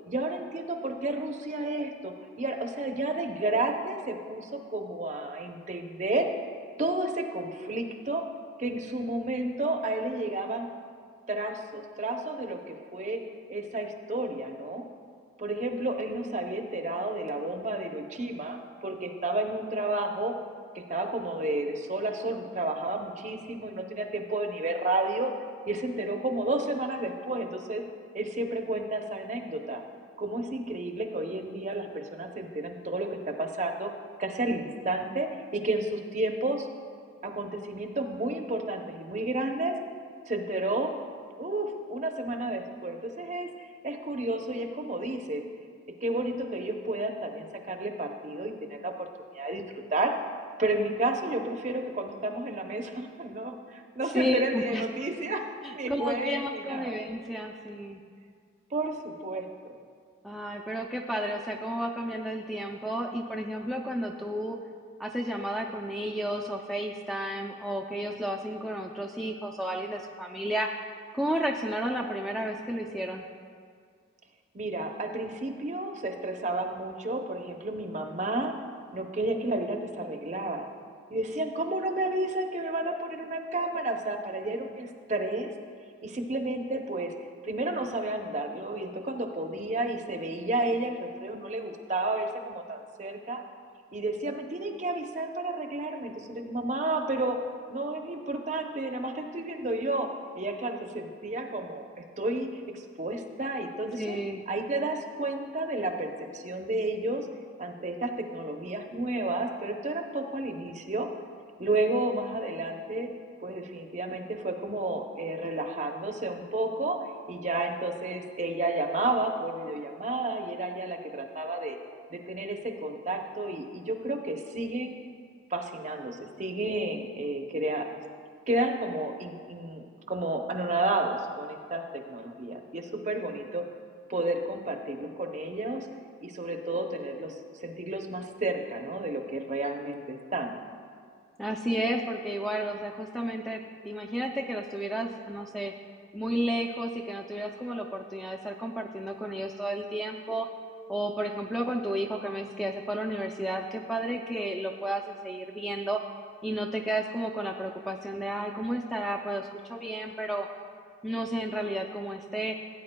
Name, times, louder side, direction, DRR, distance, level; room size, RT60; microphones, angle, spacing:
voice 1, 0.1-6.3 6.8-8.3 8.6-10.7 11.3-13.2 13.5-14.9 15.4-20.4 20.7-25.4 25.7-27.9 28.1-29.8 30.2-33.9 34.2-36.7 37.2-39.8 40.3-41.0 41.4-43.5 43.8-45.5 46.0-49.1 49.3-49.6 49.9-50.2 50.6-57.0 58.7-59.8 74.5-78.6 78.9-80.7 81.1-85.5 86.0-87.2 87.4-93.4 93.9-97.4 97.7-101.9 102.2-104.2 104.5-107.3 107.6-111.1 111.6-113.1 113.4-121.8 122.1-124.9 125.5-128.0 128.5-133.6 134.1-135.9 136.2-140.6, right 2 dB, 40° right, 4 dB, 0.7 m, -31 dB
voice 2, 54.0-54.8 55.6-58.0 60.2-64.6 65.0-70.7 71.1-73.2 104.0-104.4 141.4-145.7 146.1-150.5 150.9-156.0 156.4-160.5 161.0-162.6, equal, ahead, 1 dB, 0.3 m, -32 dB
16.0 x 9.2 x 2.2 m, 2.1 s
head